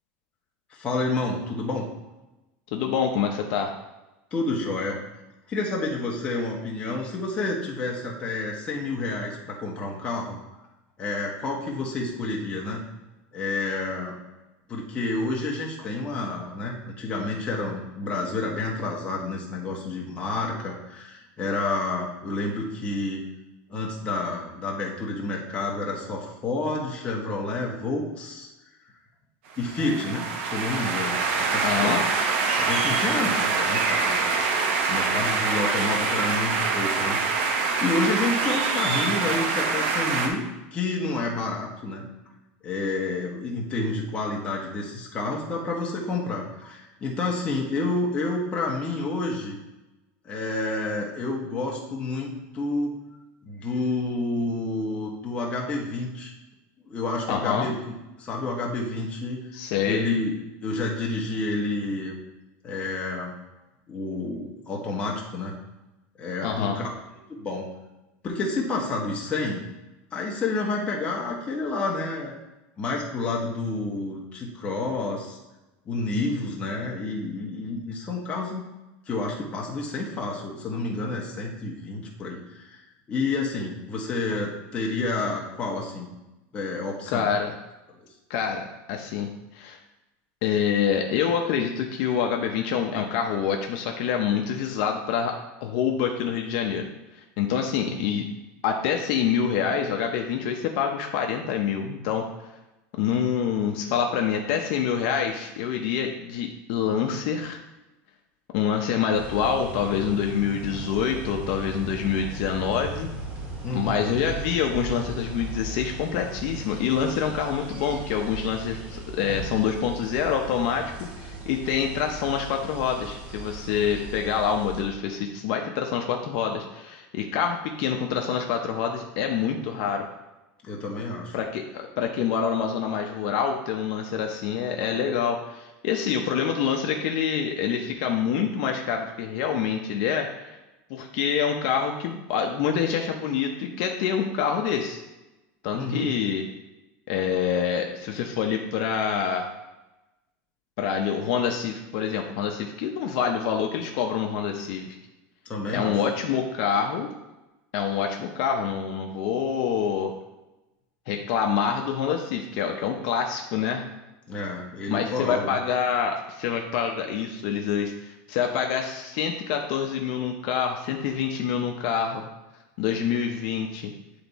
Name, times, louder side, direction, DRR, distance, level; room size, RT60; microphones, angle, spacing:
voice 1, 0.7-1.9 4.3-5.0 5.5-10.4 11.0-12.8 13.3-14.2 14.7-23.2 23.7-28.5 29.6-32.1 32.6-37.2 37.8-40.4 40.7-42.1 42.6-49.6 50.2-53.0 53.4-56.3 56.8-59.5 59.8-60.3 60.6-62.1 62.6-63.3 63.9-65.5 66.2-66.9 67.3-67.7 68.2-69.6 70.1-72.3 72.8-75.4 75.9-78.6 79.1-82.8 83.1-86.1 86.5-87.3 97.9-98.2 113.6-114.0 130.6-131.4 145.7-146.1 155.4-156.0 164.3-165.6, left 3 dB, 20° left, -2 dB, 1.1 m, -29 dB
voice 2, 2.7-3.7 31.6-32.0 57.3-57.7 59.5-60.0 66.4-66.8 87.1-87.5 88.3-89.3 89.5-89.8 90.4-96.9 97.4-98.3 98.6-102.3 103.0-107.6 108.5-113.1 113.7-130.0 131.3-140.5 140.9-145.0 145.6-146.4 147.1-149.5 150.8-154.9 155.7-157.1 157.7-160.1 161.1-163.9 164.9-172.2 172.8-173.9, left 7 dB, 55° left, 2 dB, 0.7 m, -26 dB
sound 1, 29.6-40.3, right 4 dB, 80° right, 1.1 m, -25 dB
sound 2, 109.1-124.8, right 3 dB, 25° right, 1.3 m, -37 dB
9.4 x 3.5 x 4.1 m, 1.0 s
supercardioid pair, 170°, 6 cm